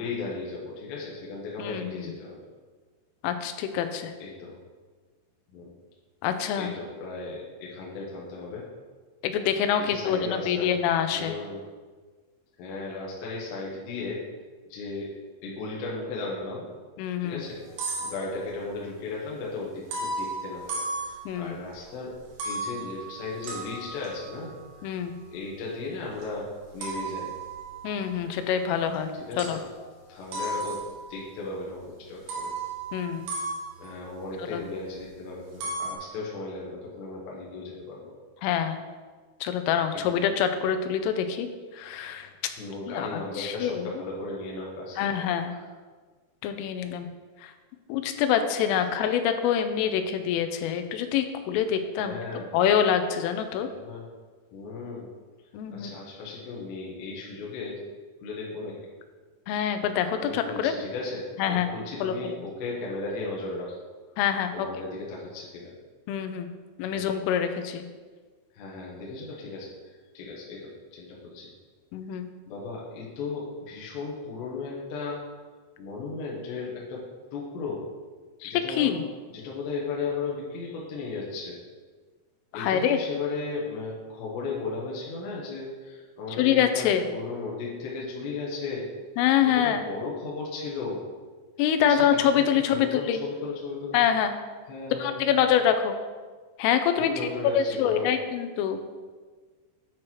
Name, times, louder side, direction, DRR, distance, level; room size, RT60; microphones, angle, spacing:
voice 1, 0.0-2.4 4.2-4.6 5.5-5.7 6.6-8.7 9.8-10.7 11.1-11.6 12.6-14.2 14.7-15.1 15.4-16.7 17.2-17.6 18.0-22.1 22.4-24.9 25.3-27.3 29.2-29.6 30.1-30.8 31.1-32.5 33.8-38.1 39.9-40.2 42.6-45.1 45.5-45.7 48.9-49.0 52.0-52.5 53.6-54.1 54.5-55.1 55.7-57.8 58.2-58.8 60.2-63.8 64.5-65.7 66.9-67.1 68.5-71.5 72.5-75.2 75.8-77.0 77.3-77.8 78.4-79.0 79.3-81.6 82.5-88.8 89.4-91.0 91.9-94.0 94.7-95.4 97.0-98.1, left 3 dB, 75° left, -4 dB, 3.1 m, -36 dB
voice 2, 1.6-2.1 3.2-4.1 6.2-6.7 9.2-11.3 17.0-17.4 21.3-21.6 24.8-25.1 27.8-29.1 29.4-29.6 32.9-33.3 34.5-34.6 38.4-38.8 39.4-41.5 41.7-42.3 42.9-43.9 45.0-45.5 46.4-47.1 47.4-47.5 47.9-53.7 55.5-55.9 59.5-60.7 61.4-61.7 62.0-62.4 64.2-64.7 66.1-66.5 66.8-67.8 71.9-72.3 78.4-79.0 82.5-83.0 86.4-87.1 89.2-89.8 91.6-93.2 93.9-94.3 95.0-95.9 96.6-97.1 97.5-98.8, left 9 dB, 90° left, 7 dB, 3.2 m, -25 dB
sound 1, 17.4-18.7 19.9-21.7 22.2-29.0 29.4-29.9 30.3-31.3 31.7-31.8 32.3-35.0 35.3-36.0, right 2 dB, 85° right, 3.8 m, -36 dB
9.0 x 6.2 x 3.0 m, 1.4 s
omnidirectional pair, 5.6 m